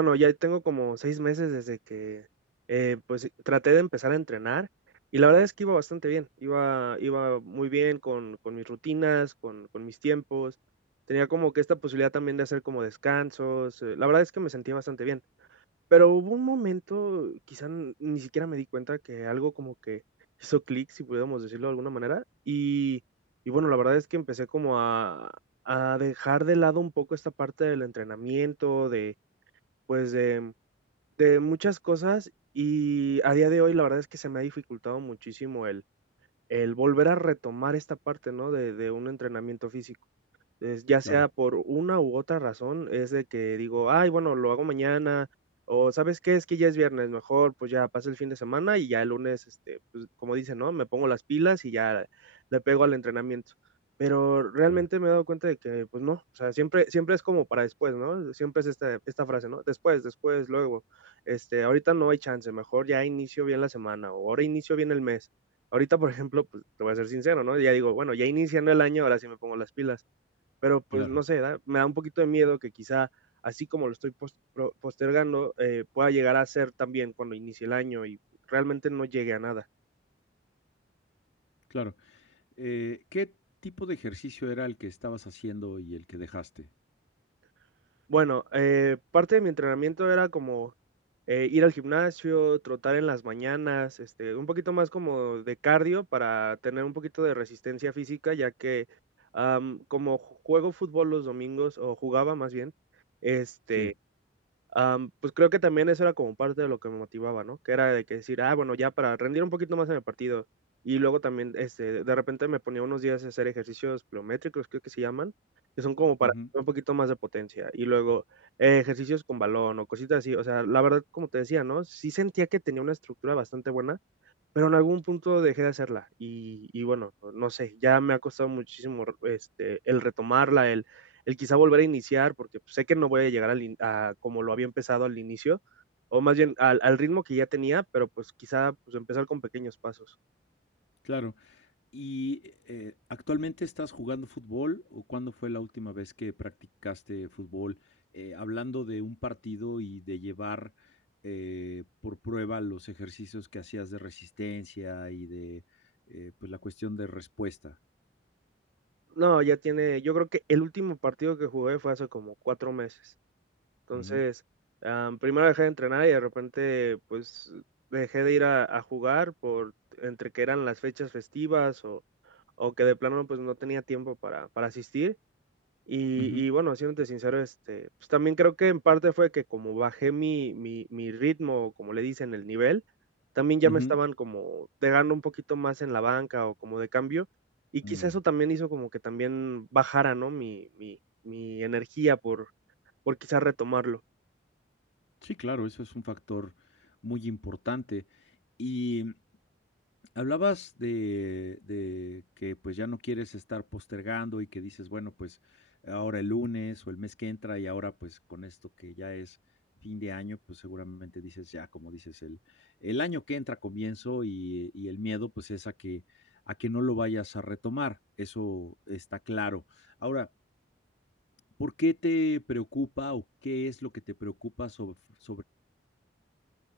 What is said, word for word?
Bueno, ya tengo como seis meses desde que, eh, pues, traté de empezar a entrenar, y la verdad es que iba bastante bien, iba iba muy bien con con mis rutinas, con con mis tiempos, tenía como que esta posibilidad también de hacer como descansos, eh, la verdad es que me sentía bastante bien. Pero hubo un momento, quizá n ni siquiera me di cuenta que algo como que hizo clic, si pudiéramos decirlo de alguna manera, y y bueno, la verdad es que empecé como a a dejar de lado un poco esta parte del entrenamiento, de, pues, de de muchas cosas, y a día de hoy la verdad es que se me ha dificultado muchísimo el el volver a retomar esta parte, ¿no? De de un entrenamiento físico. Es ya Claro. sea por una u otra razón, es de que digo: "Ay, bueno, lo hago mañana", o ¿sabes qué? Es que ya es viernes, mejor, pues ya pasa el fin de semana y ya el lunes, este, pues, como dicen, ¿no? Me pongo las pilas y ya le pego al entrenamiento. Pero Claro. realmente me he dado cuenta de que, pues no, o sea, siempre siempre es como para después, ¿no? Siempre es esta esta frase, ¿no? Después, después, luego, este, ahorita no hay chance, mejor ya inicio bien la semana, o ahora inicio bien el mes. Ahorita, por ejemplo, pues, te voy a ser sincero, ¿no? Ya digo, bueno, ya iniciando el año, ahora sí me pongo las pilas. Pero, pues, Claro. no sé, da me da un poquito de miedo que quizá, así como lo estoy pos pro postergando, eh, pueda llegar a ser también cuando inicie el año y realmente no llegue a nada. Claro. Eh, ¿qué tipo de ejercicio era el que estabas haciendo y el que dejaste? Bueno, eh, parte de mi entrenamiento era como, eh, ir al gimnasio, trotar en las mañanas, este, un poquito más como de cardio para tener un poquito de resistencia física, ya que, am, como ju juego fútbol los domingos, o jugaba más bien, Sí. este, am, pues creo que también eso era como parte de lo que me motivaba, ¿no? Que era de que decir: "Ah, bueno, ya para rendir un poquito más en el partido". Y luego también, este, de repente me ponía unos días a hacer ejercicios pliométricos, creo que se llaman, que son como para Ujú. un poquito más de potencia. Y luego, eh, ejercicios con balón o cositas así. O sea, la verdad, como te decía, ¿no? Sí sentía que tenía una estructura bastante buena, pero en algún punto dejé de hacerla. Y y bueno, no sé, ya me ha costado muchísimo r este, el retomarla, el el quizá volver a iniciar, porque, pues, sé que no voy a llegar al in a como lo había empezado al inicio, o más bien al al ritmo que ya tenía, pero, pues, quizá, pues, empezar con pequeños pasos. Claro. Y, eh, ¿actualmente estás jugando fútbol o cuándo fue la última vez que practicaste fútbol? Eh, hablando de un partido y de llevar, eh, por prueba los ejercicios que hacías de resistencia y de, eh, pues, la cuestión de respuesta. No, ya tiene yo creo que el último partido que jugué fue hace como cuatro meses. Ujú. Entonces, am, primero dejé de entrenar y de repente, pues, dejé de ir a a jugar por entre que eran las fechas festivas o o que de plano, pues, no tenía tiempo para para asistir. Y Ujú. y bueno, siéndote sincero, este, pues, también creo que en parte fue que como bajé mi mi mi ritmo, como le dicen, el nivel, también ya me Ujú. estaban como pegando un poquito más en la banca o como de cambio, y quizá Mm. eso también hizo como que también bajara, ¿no? Mi mi mi energía por por quizá retomarlo. Sí, claro, eso es un factor muy importante. Y hablabas de de que, pues, ya no quieres estar postergando y que dices, bueno, pues, ahora el lunes o el mes que entra y ahora, pues, con esto que ya es fin de año, pues, seguramente dices ya, como dices, el el año que entra comienzo y y el miedo, pues, es a que a que no lo vayas a retomar, eso está claro. Ahora, ¿por qué te preocupa o qué es lo que te preocupa sob sobre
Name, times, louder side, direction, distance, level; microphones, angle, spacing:
voice 1, 0.0-2.2 2.7-4.7 5.1-10.5 11.1-15.2 15.9-20.0 20.4-23.0 23.5-25.3 25.7-29.1 29.9-30.5 31.2-32.3 32.6-35.8 36.5-40.0 40.6-45.3 45.7-53.4 54.0-65.3 65.7-66.5 66.8-70.0 70.6-73.1 73.4-74.3 74.6-78.2 78.5-79.6 88.1-90.7 91.3-98.8 99.3-102.7 103.2-103.9 104.7-110.4 110.9-115.3 115.8-118.2 118.6-123.0 123.2-124.0 124.6-135.6 136.1-140.0 159.2-163.1 163.9-164.4 164.8-167.6 167.9-169.7 170.0-172.0 172.6-175.2 175.9-182.8 183.4-187.3 187.7-191.0 191.3-192.5 193.1-194.0, right 5 dB, 85° right, 0.5 m, -26 dB
voice 2, 81.7-82.3 82.6-83.3 83.6-86.7 103.7-103.9 116.2-116.5 141.0-141.7 141.9-146.5 146.8-147.8 148.1-150.9 151.2-155.6 156.1-157.8 163.9-164.2 176.2-176.5 183.6-184.0 187.8-188.2 195.2-196.5 196.8-198.0 198.6-199.1 200.2-209.4 209.8-216.0 216.5-220.3 221.6-225.4, left 2 dB, 90° left, 1.9 m, -34 dB
head